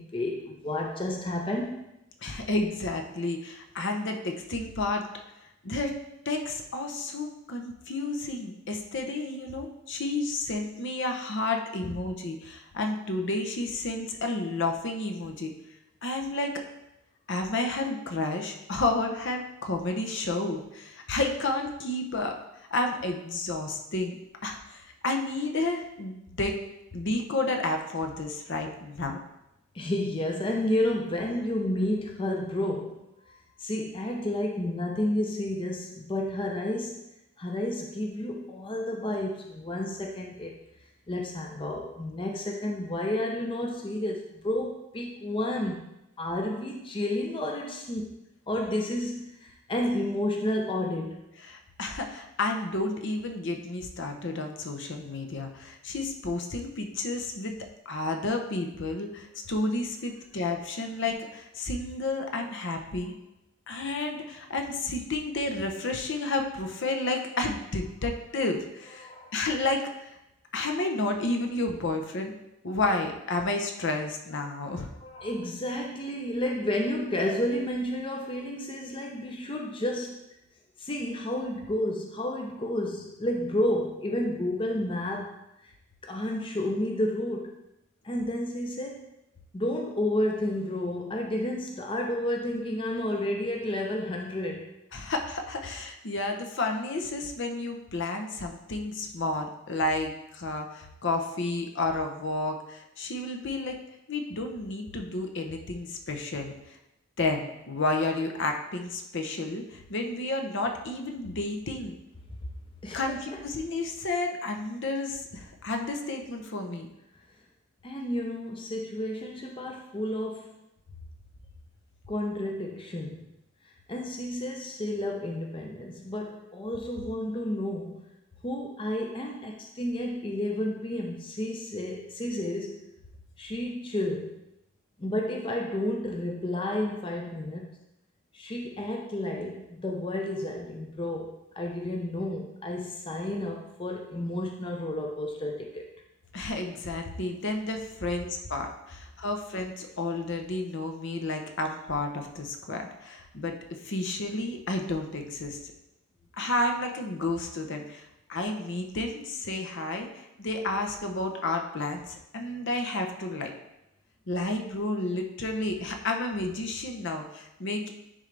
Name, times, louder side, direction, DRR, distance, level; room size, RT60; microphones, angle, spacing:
voice 1, 0.0-1.9 11.8-11.9 29.7-37.1 37.4-40.6 41.1-45.9 46.2-48.2 48.5-51.2 69.0-69.3 75.0-80.2 80.8-85.4 86.0-87.5 88.0-89.0 89.5-94.7 112.8-113.2 117.8-120.6 122.1-123.3 123.9-128.0 128.4-132.9 133.4-134.4 135.0-137.8 138.3-145.9, left 1 dB, 25° left, 1 dB, 0.6 m, -31 dB
voice 2, 2.2-5.1 5.6-5.9 6.3-15.5 16.0-16.6 17.3-22.4 22.7-24.2 24.4-26.6 26.9-29.2 51.4-57.6 57.9-63.1 63.7-70.1 70.5-72.3 72.6-74.9 94.9-103.8 104.1-106.8 107.2-111.9 112.9-116.9 146.3-155.6 156.4-163.5 164.3-167.9, left 2 dB, 60° left, 4 dB, 0.8 m, -31 dB
10.0 x 3.8 x 3.3 m, 0.87 s
head